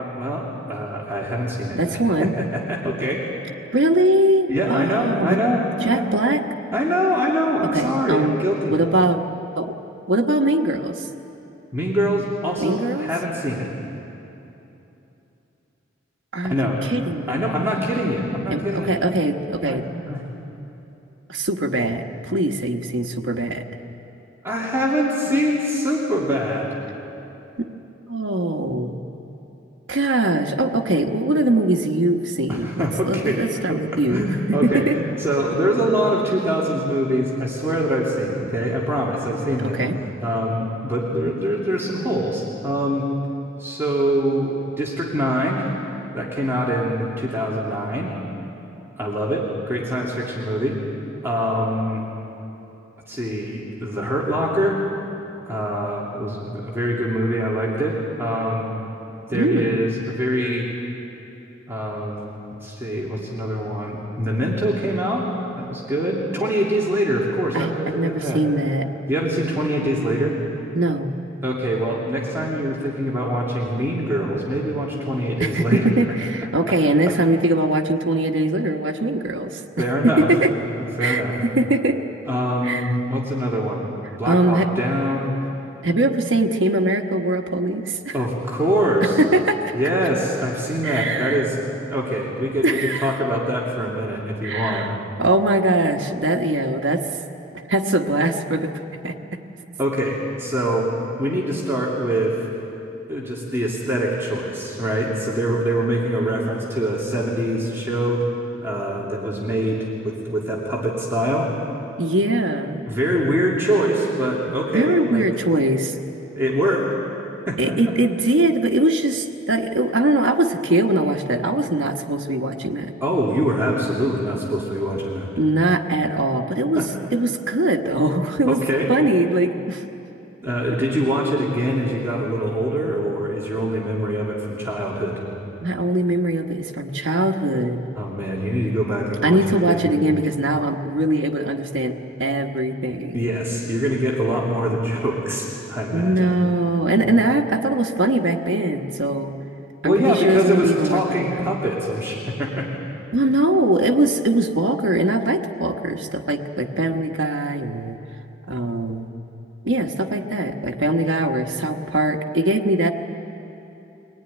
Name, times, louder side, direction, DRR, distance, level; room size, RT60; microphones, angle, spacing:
voice 1, 0.2-1.8 2.2-3.2 4.5-6.1 6.7-8.7 11.7-13.7 16.5-16.8 17.3-18.9 19.6-20.2 24.4-26.7 32.5-33.4 33.7-33.8 34.1-39.8 40.2-43.0 43.6-45.7 46.1-48.1 49.0-50.8 51.2-52.0 53.1-54.8 55.5-58.7 59.3-60.7 61.7-62.3 62.6-65.3 65.6-68.4 69.1-70.3 71.4-76.1 79.8-80.3 80.6-81.3 82.3-83.9 84.2-85.4 88.1-89.2 89.7-91.6 91.9-94.9 99.8-100.9 101.2-102.4 103.1-108.2 108.6-111.5 112.9-115.3 116.3-116.9 117.5-117.8 123.0-125.3 126.8-126.9 128.5-128.9 130.4-135.2 138.0-139.9 143.1-146.3 147.0-147.1 149.8-152.7, equal, 15° right, -4 dB, 2.9 m, -24 dB
voice 2, 1.7-2.3 3.7-5.4 5.8-6.4 7.7-8.4 8.7-9.2 9.5-9.7 10.1-11.1 12.6-13.1 16.3-16.5 16.9-17.5 18.5-19.8 21.3-23.6 27.6-27.7 28.1-29.0 29.9-35.0 39.6-40.0 59.3-60.0 67.5-68.9 70.7-71.2 75.4-79.6 80.2-80.5 81.0-82.0 82.6-83.0 84.3-84.7 85.8-88.2 89.0-89.7 90.8-91.5 92.6-93.1 94.4-97.1 97.5-98.7 99.0-99.1 112.0-112.8 114.7-116.0 117.6-122.9 125.4-126.8 127.1-128.6 128.9-129.8 135.6-137.8 139.2-143.2 145.9-149.3 149.8-151.6 153.1-158.0 158.5-159.1 159.6-162.9, right 1 dB, 70° right, 2 dB, 1.3 m, -21 dB
23.5 x 18.0 x 10.0 m, 2.9 s
head